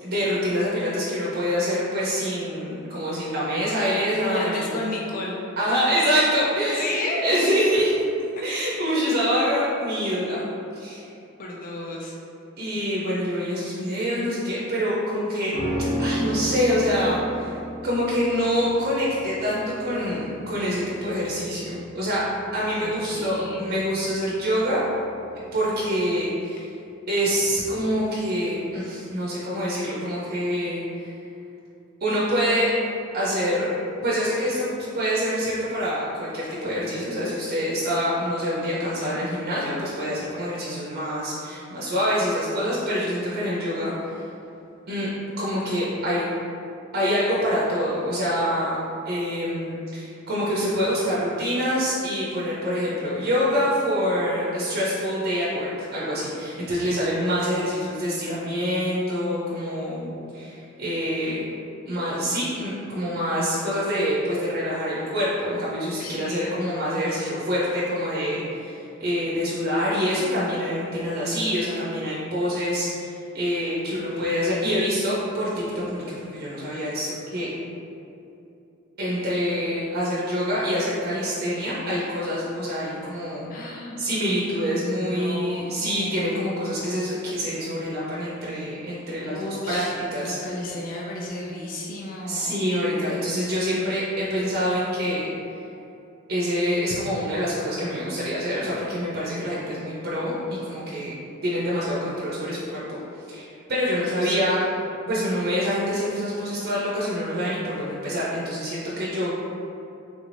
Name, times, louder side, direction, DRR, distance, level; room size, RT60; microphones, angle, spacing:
voice 1, 0.0-4.7 5.6-6.9 7.2-7.9 8.4-10.4 10.7-11.1 12.6-15.5 16.0-17.6 17.8-22.2 22.5-24.8 25.5-26.7 27.1-31.1 32.0-32.7 33.1-33.7 34.0-34.7 34.9-43.9 44.9-45.1 45.4-46.3 46.9-48.8 49.0-61.4 61.9-76.0 76.3-77.5 79.0-83.6 84.0-89.8 90.1-90.4 92.2-95.3 96.3-101.1 101.4-103.0 103.3-104.6 105.1-109.3, equal, 50° right, -7 dB, 0.5 m, -26 dB
voice 2, 4.2-5.4 6.8-7.2 11.4-12.1 22.8-23.8 66.0-66.6 83.5-84.1 85.0-86.1 89.2-89.9 90.2-92.5 104.0-104.6, left 2 dB, 45° left, -3 dB, 0.4 m, -33 dB
sound 1, 15.5-24.9 25.2-25.3, equal, 85° left, 1.1 m, -32 dB
3.5 x 3.2 x 2.5 m, 2.8 s
head